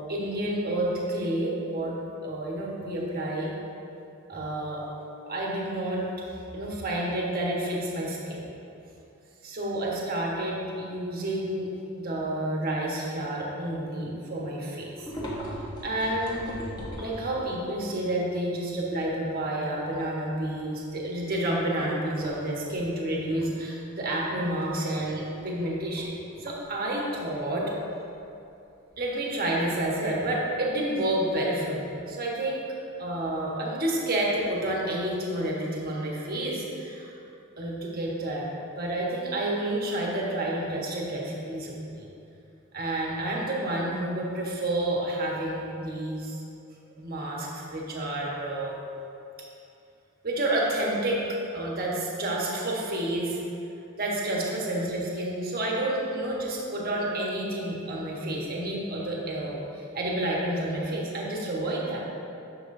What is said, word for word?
Indian earth clay, what uh, you know we apply, uh, I did not you know find it that it fits my skin. So I started using the rice flour only for my face. And like how people say that they just apply papaya, banana peels, they, they rub banana peels on their skin to reduce the acne marks and pigmentation. So I thought, let me try this as well, but it didn't work well for me. So I think uh, I'm just scared to put on anything or everything on my face uh, to get that. But I think I will try the tried and tested recipes only. And I'm the one who would prefer having these masks which are uh, which are authentic. Uh, that's just for face. That's just for sensitive skin. So I don't you know just put on anything on my face, any other uh, edible items on my face. I just avoid that.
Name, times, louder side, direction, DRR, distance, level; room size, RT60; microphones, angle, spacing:
voice 1, 0.0-3.5 4.3-4.8 5.3-6.0 6.5-8.4 9.4-14.9 15.8-16.5 17.0-26.1 26.4-27.7 29.0-32.6 33.0-37.1 37.6-38.5 38.8-42.1 42.7-46.4 47.0-48.8 50.2-51.2 51.5-53.4 54.0-62.0, right 1 dB, 45° right, -3 dB, 1.3 m, -29 dB
sound 1, 15.0-17.9 18.4-18.5 18.8-20.0 20.4-20.7 21.0-21.6 22.0-30.8, equal, 20° left, 1.1 m, -41 dB
10.5 x 6.5 x 2.7 m, 2.7 s
head